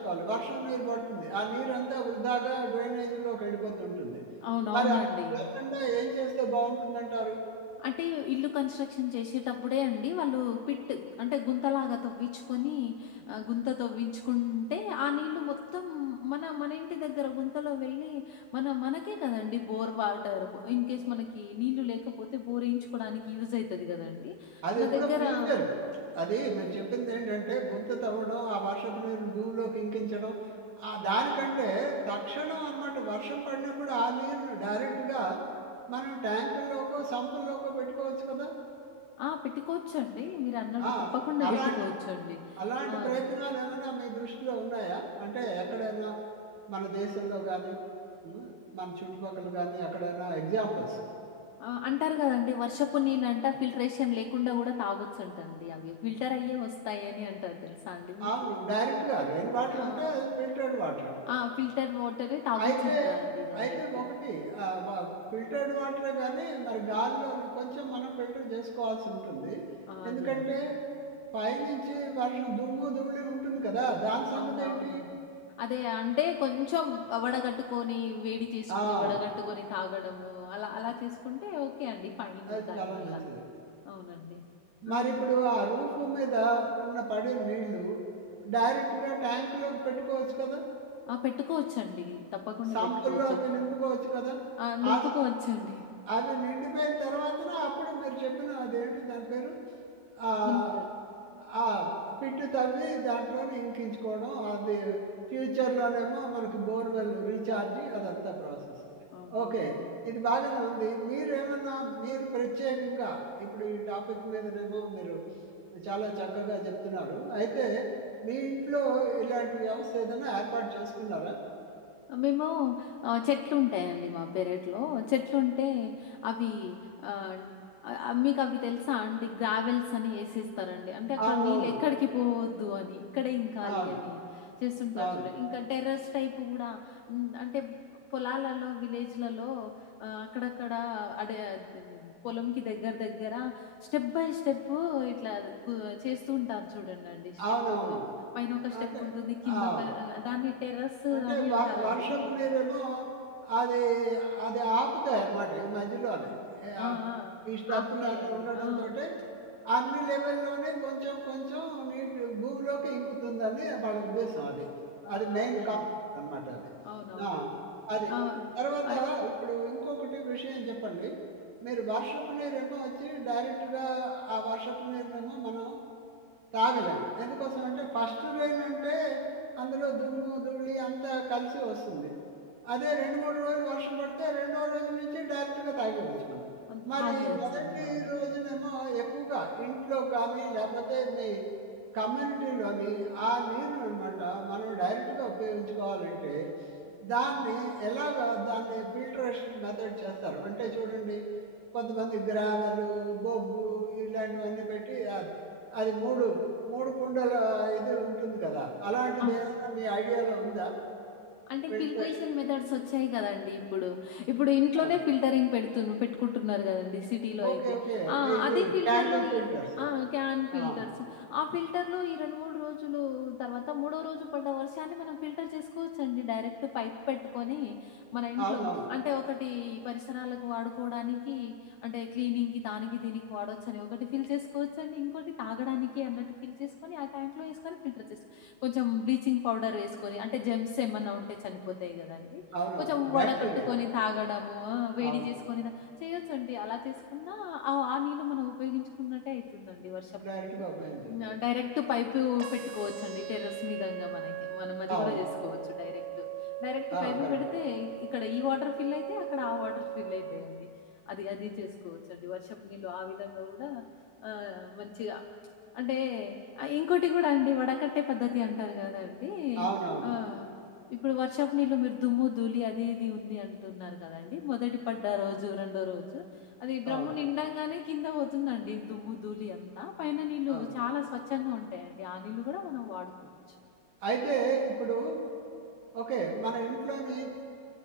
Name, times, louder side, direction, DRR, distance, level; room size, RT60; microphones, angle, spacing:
voice 1, 0.0-4.2 4.7-5.0 5.3-7.4 24.6-25.6 26.1-30.3 30.8-35.4 35.9-38.5 40.8-41.1 41.4-41.8 42.6-46.1 46.7-47.8 48.2-51.0 58.2-61.2 62.6-63.2 63.5-69.6 70.0-70.8 71.3-75.0 78.7-79.2 82.5-83.4 84.8-88.0 88.4-90.7 92.7-94.4 94.8-95.0 96.1-99.5 100.2-100.8 101.4-105.0 105.3-108.6 109.3-109.8 110.0-115.2 115.7-117.9 118.2-121.4 131.2-131.7 133.6-134.0 135.0-135.3 147.4-148.0 148.7-149.1 149.4-149.9 151.1-153.1 153.4-157.0 157.4-159.1 159.6-164.7 165.1-165.8 166.1-166.7 167.1-167.5 167.9-168.1 168.6-171.2 171.6-175.8 176.5-179.2 179.6-182.1 182.6-186.4 186.8-191.4 191.9-196.5 197.0-201.2 201.7-205.3 205.7-206.4 206.7-210.7 211.7-212.1 214.8-214.9 217.4-219.6 220.5-220.8 228.4-228.8 242.5-243.7 245.0-245.3 250.2-251.2 254.9-255.2 256.9-257.4 269.6-270.1 276.9-277.2 280.5-280.7 284.0-285.2 285.9-287.3, right 3 dB, 65° right, 0 dB, 1.8 m, -32 dB
voice 2, 4.4-5.6 7.8-25.5 39.2-43.3 51.6-58.3 59.7-60.1 61.3-64.1 69.9-70.5 74.3-75.2 75.6-83.3 83.9-84.5 84.9-85.3 91.1-93.4 94.6-95.9 100.4-100.9 109.1-109.9 122.1-127.6 127.8-137.7 138.1-147.4 147.8-148.0 148.3-152.4 156.2-156.3 156.8-157.4 157.7-159.0 165.0-165.9 166.8-167.6 168.1-168.5 168.9-169.0 186.7-188.1 209.2-209.4 211.5-217.8 218.1-219.5 219.8-242.4 242.8-250.6 251.1-260.7 261.1-263.8 264.2-265.2 265.7-269.7 270.0-270.5 270.9-283.6, left 11 dB, 85° left, 2 dB, 2.6 m, -33 dB
sound 1, 252.4-260.4, right 15 dB, 85° right, 3.5 m, -39 dB
29.5 x 13.0 x 9.0 m, 2.7 s
omnidirectional pair, 6.0 m